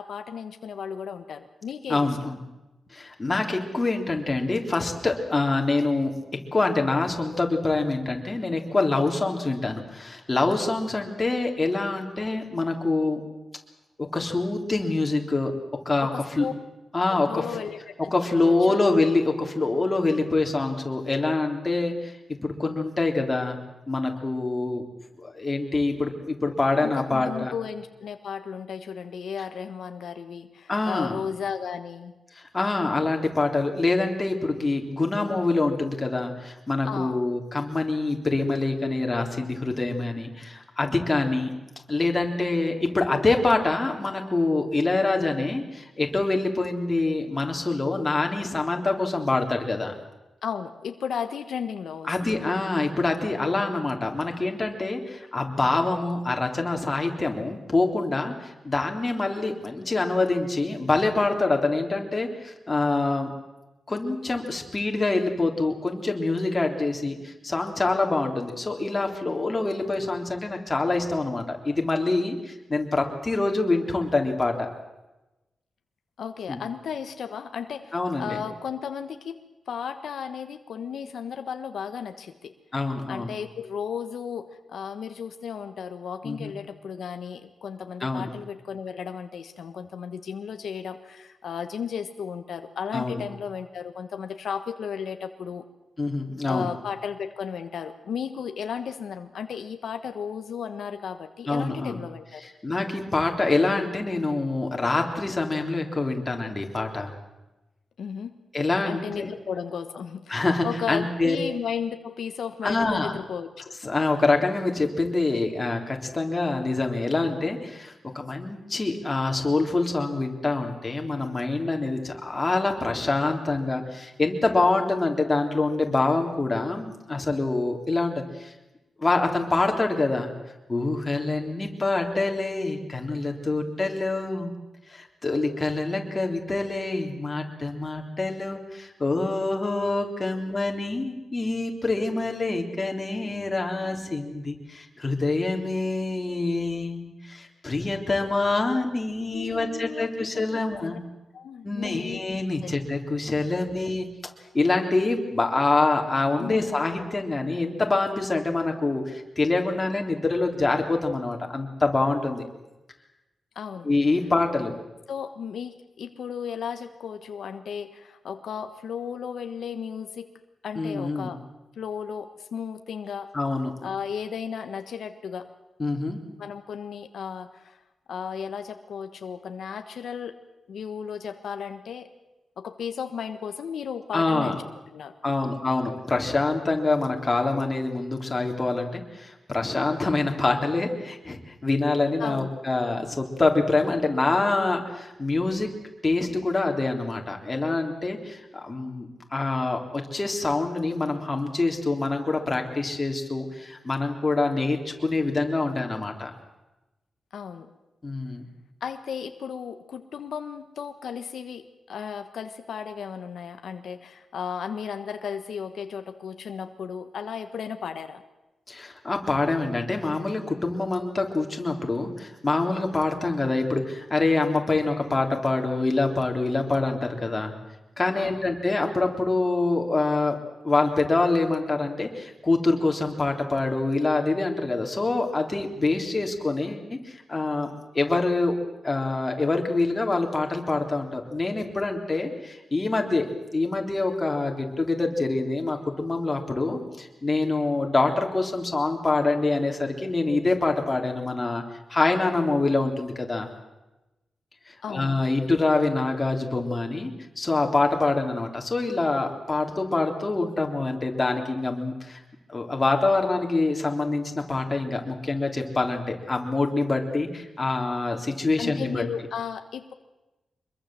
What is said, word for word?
ఆ పాటని ఎంచుకునే వాళ్ళు గూడా ఉంటారు. అవును. మీకేదిష్టం? నాకెక్కువేంటంటే అండి ఫస్ట్ ఆహ్, నేను ఎక్కువ అంటే నా సొంత అభిప్రాయం ఏంటంటే నేనెక్కువ లవ్ సాంగ్స్ వింటాను. లవ్ సాంగ్స్ అంటే ఎలా అంటే మనకు ఒక సూతింగ్ మ్యూజిక్ ఒక ఒక ఒక ఫ్ల్ ఫ్లో ఆ! ఒక ఒక ఫ్లోలో ఫ్ వెళ్ళేటట్టు ఒక అనుకోవచ్చా? ఫ్లోలో వెళ్ళి ఒక ఫ్లోలో వెళ్ళిపోయే సాంగ్సు. ఎలా అంటే ఇప్పుడు కొన్నుంటాయి గదా! మనకు ఏంటి ఇప్పుడు ఇప్పుడు పాడాను ఆ పాట. హృదయముంటూ ఎంచుకునే పాటలుంటాయి చూడండి. 'ఏఆర్ రెహమాన్' గారివి ఆహ్, ఆ! 'రోజా' గాని ఆ! అలాంటి పాటలు. లేదంటే ఇప్పుడుకి 'గుణ' మూవీలో ఉంటుంది కదా! మనకు ఆ! 'కమ్మని ప్రేమలేఖనే రాసింది హృదయమే' అని. అది కానీ, లేదంటే ఇప్పుడు అదే పాట మనకు 'ఇళయరాజానే' ఎటో వెళ్ళిపోయింది మనసులో 'నాని' 'సమంత' కోసం పాడతాడు గదా! అవును. ఇప్పుడు అది ట్రెండింగ్‌లో అది వస్తుంది. ఆ! ఇప్పుడది అలా అన్నమాట. మనకేంటంటే, ఆ భావము, ఆ రచనా సాహిత్యము పోకుండా, దాన్నే మళ్ళీ మంచిగా అనువదించి భలే పాడతాడు. అతనేంటంటే ఆహ్, కొంచెం స్పీడ్‌గా ఎళ్ళిపోతూ, కొంచెం మ్యూజిక్ యాడ్ చేసి, సాంగ్ చాలా బావుంటుంది. సో, ఇలా ఫ్లోలో వెళ్ళిపోయే సాంగ్స్ అంటే నాకు చాలా ఇష్టం అన్నమాట. ఇది మళ్ళీ నేను ప్రతిరోజు వింటూ ఉంటాను ఈ పాట. ఓకే. హ్మ్. అంత ఇష్టమా? అంటే అవునండి. ఆహ్, కొంతమందికి పాట అనేది కొన్ని సందర్భాల్లో బాగా నచ్చిద్ది. అవును. అంటే అవును. ఇప్పుడు రోజు ఆహ్, మీరు చూస్తూనే ఉంటారు. హుహు. వాకింగ్‌కెళ్ళేటప్పుడు గానీ, కొంతమంది అవును. పాటలు పెట్టుకొని వెళ్ళడం అంటే ఇష్టం. కొంతమంది జిమ్‌లో చేయడం ఆహ్, జిమ్ చేస్తూ ఉంటారు. అలాంటి అవును. టైంలో వింటారు. కొంతమంది ట్రాఫిక్‌లో వెళ్ళేటప్పుడు హుహు. అవును. ఆహ్, పాటలు పెట్టుకొని వింటారు. మీకు ఎలాంటి సందర్భం? అంటే ఈ పాట రోజు అన్నారు కాబట్టి అవును. ఎలాంటి అవును. టైంలో వింటారు? నాకీ పాట ఎలా అంటే నేను రాత్రి సమయంలో ఎక్కువ వింటానండి ఈ పాట. హుహు. ఎలా అంటే అంటే నిద్రపోవడం కోసం. ఒక అంటే ఫ్రీ మైండ్‌తో, పీస్ ఆఫ్ ఆ! మైండ్‌తో నిద్రపోవచ్చు. స్ ఆ! ఒక రకంగా మీరు చెప్పింది ఆహ్, ఖచ్చితంగా నిజమే. ఎలా అంటే ఒక మంచి ఆహ్, సోల్‌ఫుల్ సాంగ్ వింటా ఉంటే మన మైండ్ అనేది చాలా ప్రశాంతంగా ఎంత బావుంటుందంటే దాంట్లో ఉండే భావం కూడా అసలు ఇలా ఉంటది. వా అతను పాడతాడు గదా! ఊహలన్నీ పాటలే కనుల తోటలో తొలి కలల కవితలే మాట మాటలో ఓహో కమ్మని ఈ ప్రేమ లేఖనే రాసింది హృదయమే ప్రియతమా నీవచట కుశలమా నే నిచట కుశలమే ఇలాంటి బా ఆహ్, ఆ ఉండే సాహిత్యం గాని ఎంత బా అనిపిస్తదంటే మనకు తెలియకుండానే నిద్రలోకి జారిపోతామనమాట. అంత బావుంటుంది. అవును. ఈ ఈ పాటలు. సో, మీ ఇప్పుడు ఎలా చెప్పుకోవచ్చు అంటే, ఒక ఫ్లోలో వెళ్ళే మ్యూజిక్ అంటే, హ్మ్. ఒక హ్మ్. ఫ్లోలో స్మూతింగ్‌గా అవును. ఆహ్, ఏదైనా నచ్చేటట్టుగా హుహు. మనం కొన్ని ఆహ్, ఆహ్, ఎలా చెప్పుకోవచ్చు, ఒక న్యాచురల్ వ్యూలో చెప్పాలంటే, ఒక పీస్ ఆఫ్ మైండ్ కోసం మీరు ఆ! పాటలను ఎంచుకుంటున్నారు. అవును. అవును. ప్రశాంతంగా మన కాలం అనేది ముందుకు సాగిపోవాలంటే, ప్రశాంతమైన పాటలే వినాలని నా అవును. ఒక సొంత అభిప్రాయం. అంటే నా మ్యూజిక్ టేస్ట్ కూడా అదే అన్నమాట. ఎలా అంటే హ్మ్, ఆహ్, వచ్చే సౌండ్‌ని మనం హమ్ చేస్తూ, మనం కూడా ప్రాక్టీస్ చేస్తూ, మనం కూడా నేర్చుకునే విధంగా ఉంటాయన్నమాట. అవును. హ్మ్. అయితే ఇప్పుడు కుటుంబంతో కలిసివి ఆహ్, కలిసి పాడేవేమన్నా ఉన్నాయా? అంటే ఆహ్, మీరందరూ కలిసి ఒకే చోట కూర్చున్నప్పుడు అలా ఎప్పుడైనా పాడారా? ఆ! పాడామండి. అంటే మామూలుగా కుటుంబమంతా కూర్చున్నప్పుడు మామూలుగా పాడతాం గదా! ఇప్పుడు అరే! అమ్మ పైన ఒక పాట పాడు, ఇలా పాడు, ఇలా పాడు అంటారు కదా! కానీ అవును. ఏంటంటే అప్పుడప్పుడు ఆహ్, వాళ్ళు పెద్దవాళ్ళేమంటారంటే, కూతురు కోసం పాట పాడు, ఇలా అది ఇది అంటారు గదా! సో, అది బేస్ చేసుకొని ఆహ్, ఎవరు ఆహ్, ఎవరికి వీలుగా వాళ్ళు పాటలు పాడుతా ఉంటారు. నేనెప్పుడంటే ఈ మధ్యే, ఈ మధ్య ఒక గెట్ టుగెదర్ జరిగింది మా కుటుంబంలో అప్పుడు నేను డాటర్ కోసం సాంగ్ పాడండి అనేసరికి నేను ఇదే పాట పాడాను. మన 'హాయ్ నాన్న' మూవీలో ఉంటుంది కదా! ఆ! అవును. 'ఇటు రావే నాగాజు బొమ్మ' అని. సో, ఆ పాట పాడాననమాట. సో, ఇలా పాడుతూ, పాడుతూ ఉంటాము. అంటే దానికింక హ్మ్, వ వాతావరణానికి సంబంధించిన పాట ఇంగ ముఖ్యంగా చెప్పాలంటే. ఆ మూడ్‌ని బట్టి, ఆ అంటే సిట్యుయేషన్‌ని మీరు బట్టి. ఆహ్, ఇప్పుడు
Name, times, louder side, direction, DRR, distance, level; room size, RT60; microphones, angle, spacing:
voice 1, 0.0-2.1 16.1-16.5 17.1-18.1 18.4-18.8 26.8-32.2 36.8-37.2 50.4-52.5 76.2-82.5 83.1-95.6 96.4-102.4 108.0-108.4 108.9-113.5 149.3-150.1 150.3-150.9 151.3-152.2 152.6-152.7 156.4-156.6 163.5-163.9 165.1-170.3 170.6-171.4 171.8-173.3 173.8-175.5 176.4-177.8 178.1-180.4 180.7-182.1 182.6-185.2 192.2-192.5 207.3-207.7 208.8-218.2 228.1-228.4 254.8-255.1 268.6-269.9, left 7 dB, 85° left, 7 dB, 1.4 m, -34 dB
voice 2, 1.9-2.4 2.9-6.2 6.5-13.2 14.0-15.5 15.9-16.1 16.4-16.5 16.9-17.4 18.1-23.6 23.9-24.8 25.2-27.5 30.7-31.2 32.5-41.5 41.9-50.0 52.1-63.3 63.9-74.7 76.5-76.6 77.9-78.4 82.7-83.3 86.2-86.5 88.0-88.3 92.9-93.2 96.0-96.7 101.5-102.0 102.4-107.2 108.5-109.3 110.3-111.4 112.6-113.1 113.8-128.5 129.0-130.3 130.7-134.5 134.9-151.0 151.6-154.1 154.5-162.4 163.8-164.7 170.8-171.3 173.3-173.7 175.8-176.2 184.1-184.5 185.2-195.7 196.0-206.3 208.0-208.5 218.7-227.5 228.0-230.4 230.6-237.7 237.9-238.6 238.8-243.3 243.5-251.6 251.9-253.5 254.7-262.2 262.5-269.0, left 3 dB, 25° left, 2 dB, 3.5 m, -25 dB
25.0 x 22.0 x 7.7 m, 1.0 s
wide cardioid pair, 120°, 0 cm